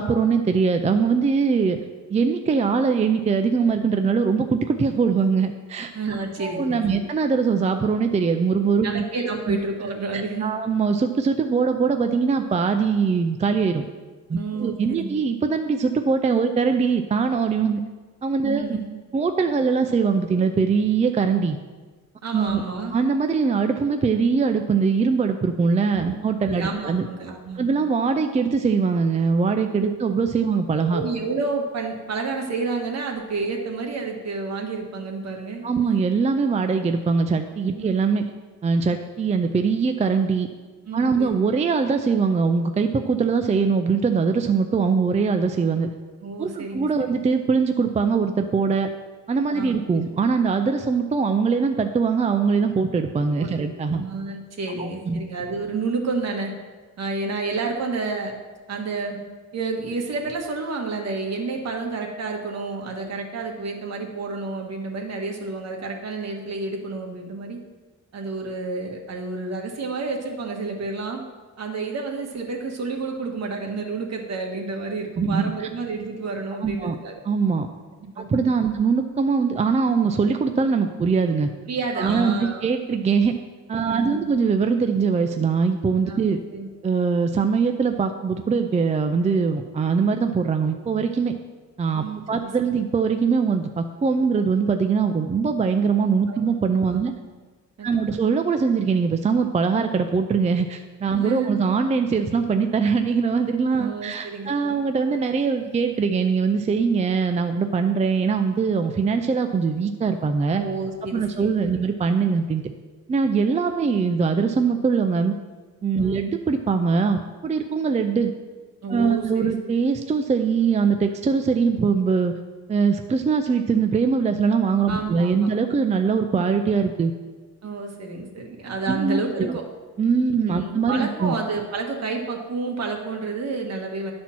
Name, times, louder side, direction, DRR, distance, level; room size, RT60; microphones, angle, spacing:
voice 1, 0.0-1.8 2.1-5.9 6.4-9.0 9.5-9.6 10.1-13.8 14.3-17.8 18.2-18.8 19.1-21.6 22.3-22.6 22.9-27.1 27.6-31.0 35.6-38.2 38.6-40.5 40.9-45.9 46.4-48.9 49.3-54.0 54.8-55.2 75.1-75.7 76.6-77.0 77.2-77.7 78.2-81.5 82.0-83.3 83.7-86.4 86.8-91.3 91.8-97.1 97.8-110.6 111.1-112.6 113.1-115.3 115.8-118.3 118.9-122.3 122.7-127.1 128.9-129.5 130.0-131.3, right 5 dB, 25° right, 6 dB, 0.4 m, -22 dB
voice 2, 5.9-7.0 8.8-10.6 14.4-15.2 18.4-18.8 22.2-23.0 25.9-26.2 26.5-27.7 29.8-29.9 30.9-36.0 37.7-37.9 40.8-41.4 46.2-47.2 49.5-50.0 53.4-53.7 53.9-56.5 57.0-58.3 58.7-59.2 59.5-67.6 68.1-71.2 71.6-77.1 78.0-78.8 81.7-82.7 83.8-84.3 86.1-86.2 86.5-86.7 91.9-92.5 96.3-96.4 96.9-97.1 97.8-98.0 101.1-101.7 103.8-104.8 110.6-111.5 116.0-116.2 118.8-119.5 124.9-125.5 127.6-129.6 130.4-134.1, right 3 dB, 55° right, 1 dB, 1.5 m, -30 dB
11.5 x 4.3 x 6.0 m, 1.3 s
cardioid pair, 135°, 31 cm